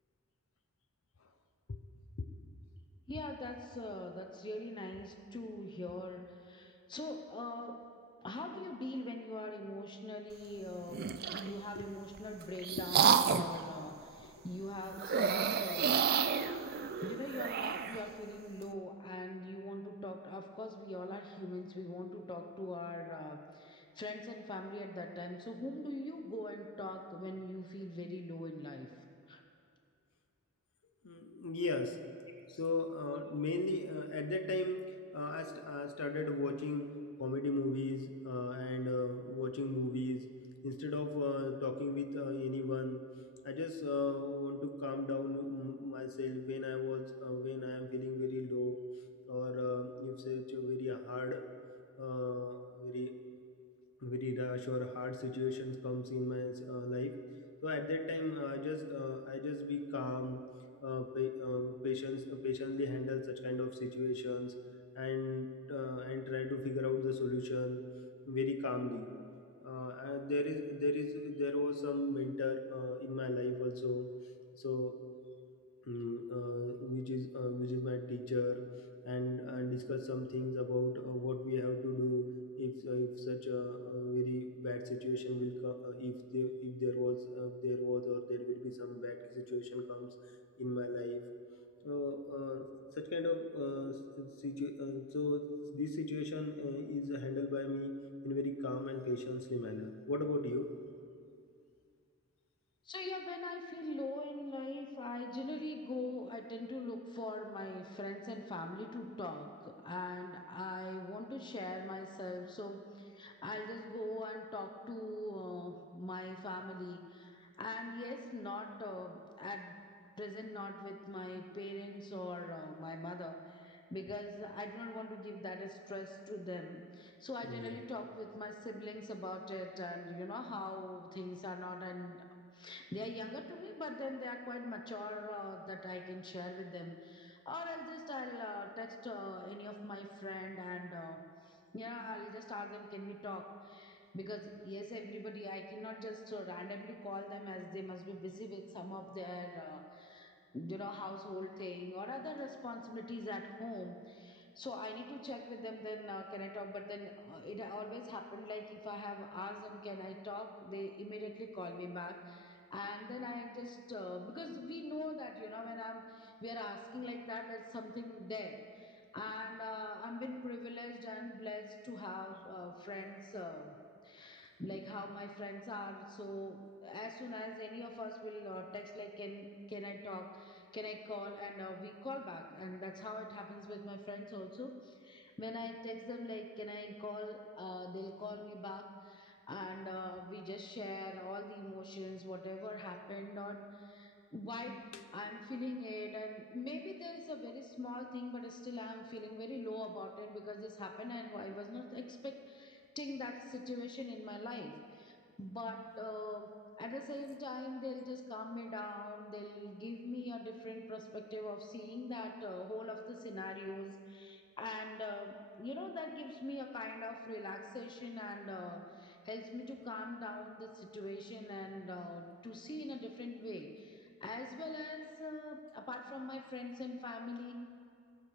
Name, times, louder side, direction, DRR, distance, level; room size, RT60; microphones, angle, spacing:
voice 1, 3.1-7.8 8.2-15.9 16.3-16.6 17.0-29.0 29.3-29.4 32.5-32.6 33.3-33.4 102.9-119.8 120.2-132.2 132.5-173.8 174.0-194.8 195.1-206.5 206.8-227.5, left 2 dB, 20° left, 5 dB, 0.7 m, -43 dB
sound 1, 10.9-11.5 12.2-13.6 15.0-18.0, right 7 dB, 45° right, 0.4 m, -30 dB
voice 2, 31.0-32.0 32.6-40.3 40.6-43.0 43.4-48.8 49.3-51.4 52.0-53.1 54.0-57.2 57.6-60.4 60.8-64.5 64.9-67.8 68.3-69.1 69.6-74.1 74.6-74.9 75.9-78.7 79.0-82.3 82.6-90.1 90.6-91.2 91.8-92.7 93.0-95.5 95.7-98.0 98.2-100.7 127.4-127.8, left 2 dB, 80° left, 7 dB, 0.8 m, -37 dB
17.5 x 6.8 x 4.8 m, 2.4 s
head